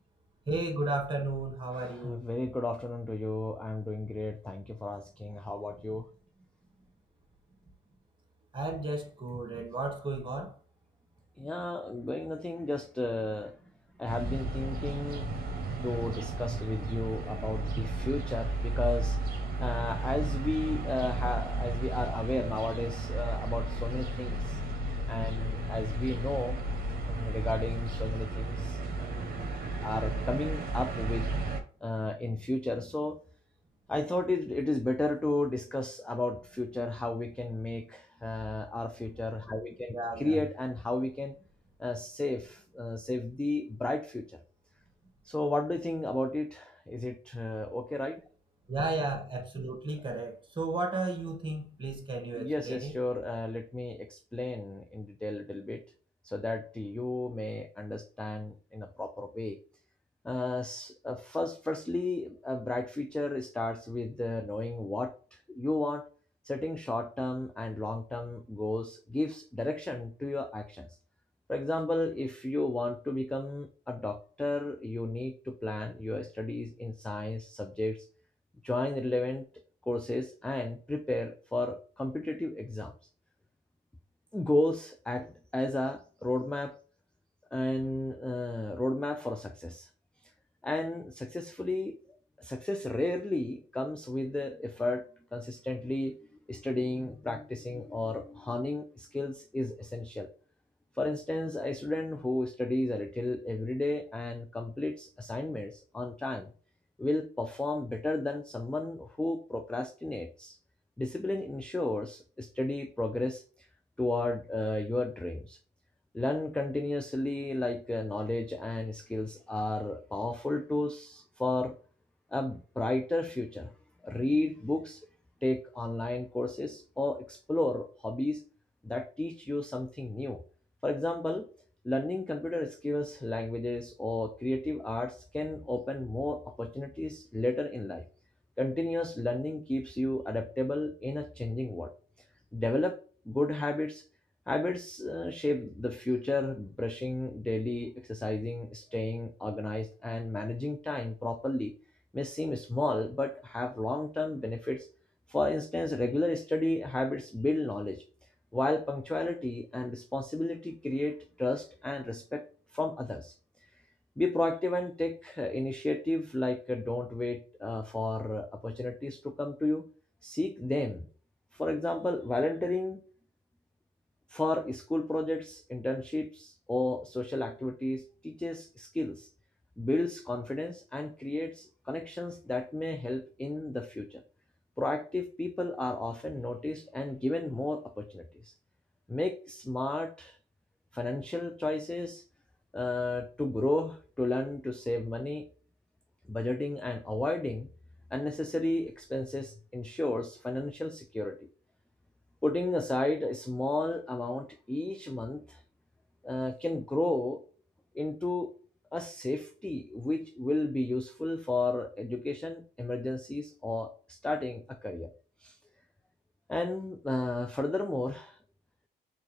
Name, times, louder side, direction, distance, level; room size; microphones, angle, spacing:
voice 1, 0.5-2.2 8.5-10.5 39.9-40.4 48.7-52.9, right 2 dB, 25° right, 1.6 m, -34 dB
voice 2, 1.7-6.1 11.4-13.5 14.0-15.3 15.8-24.6 25.1-26.5 27.1-29.5 29.8-31.3 31.8-33.2 33.9-41.3 41.8-44.4 45.2-48.2 52.4-55.8 56.2-59.6 60.2-66.0 66.4-70.9 71.5-78.1 78.6-79.4 79.9-82.9 84.3-86.8 87.5-89.9 90.6-92.0 92.4-95.0 95.3-96.2 96.5-100.3 101.0-106.5 107.0-110.6 111.0-113.4 114.0-115.6 116.1-121.7 122.3-123.7 124.0-125.1 125.4-128.4 128.8-130.4 130.8-131.5 131.8-138.0 138.6-141.9 142.5-143.0 143.3-144.0 144.5-151.7 152.1-154.9 155.3-158.0 158.5-162.4 162.7-163.4 164.2-169.9 170.2-171.1 171.5-173.0 174.3-179.3 179.8-184.2 184.8-188.5 189.1-190.4 190.9-192.2 192.7-195.5 196.3-197.7 198.1-201.4 202.4-205.6 206.2-207.4 207.9-208.5 208.9-215.1 215.4-215.6 216.5-218.4, left 2 dB, 5° left, 0.3 m, -33 dB
sound 1, 14.1-31.6, right 2 dB, 50° right, 1.0 m, -33 dB
3.6 x 3.6 x 3.3 m
cardioid pair, 90°, 20 cm